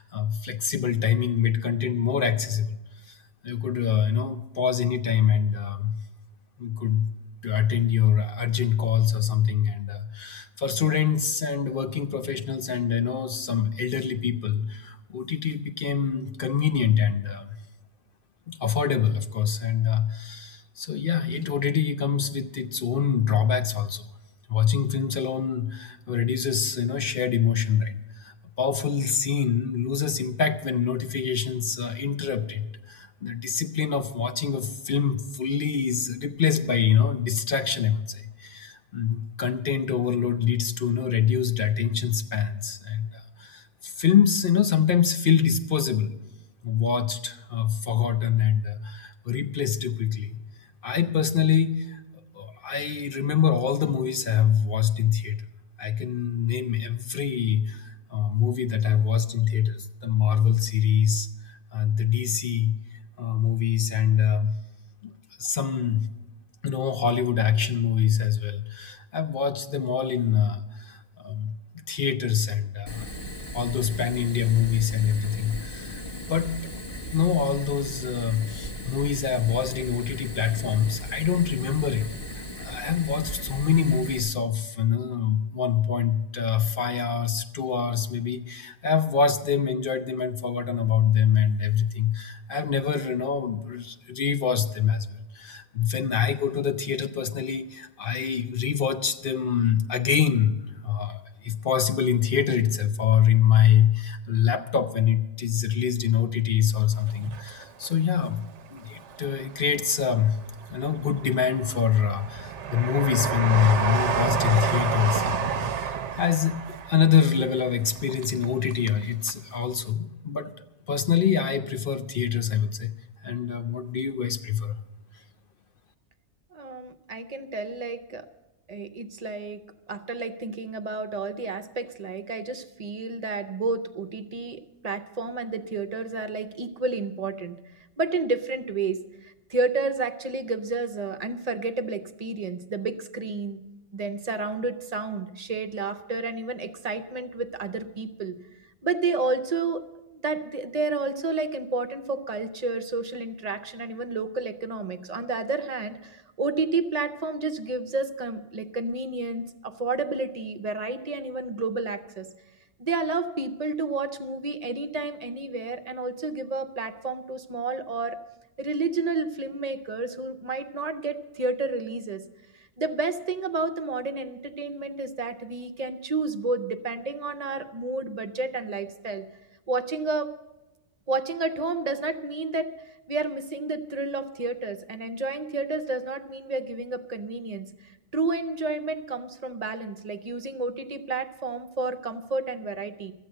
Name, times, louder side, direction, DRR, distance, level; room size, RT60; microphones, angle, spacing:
voice 1, 0.0-2.8 3.0-3.2 3.4-6.0 6.6-7.1 7.4-17.6 18.5-24.1 24.5-46.1 46.6-50.4 50.8-52.0 52.3-55.5 55.8-62.8 63.2-64.6 65.0-65.1 65.4-66.1 66.6-71.5 71.9-73.1 73.5-76.6 77.1-108.4 108.7-110.4 110.7-120.5 120.9-122.9 123.2-124.8, left 8 dB, 55° left, 9 dB, 0.7 m, -25 dB
Fire, 72.9-84.2, equal, 20° left, 1.4 m, -37 dB
Train, 107.1-108.3 108.8-109.7 110.3-119.0 119.3-119.4, right 7 dB, 75° right, 0.9 m, -30 dB
voice 2, 126.5-128.3 128.7-129.6 129.9-137.5 138.0-143.6 143.9-148.4 148.8-149.8 150.1-162.3 162.8-168.2 168.6-172.2 172.5-179.2 179.7-180.3 181.1-182.7 183.1-193.1, right 3 dB, 40° right, 9 dB, 0.6 m, -30 dB
13.5 x 7.9 x 7.8 m, 1.0 s
omnidirectional pair, 1.2 m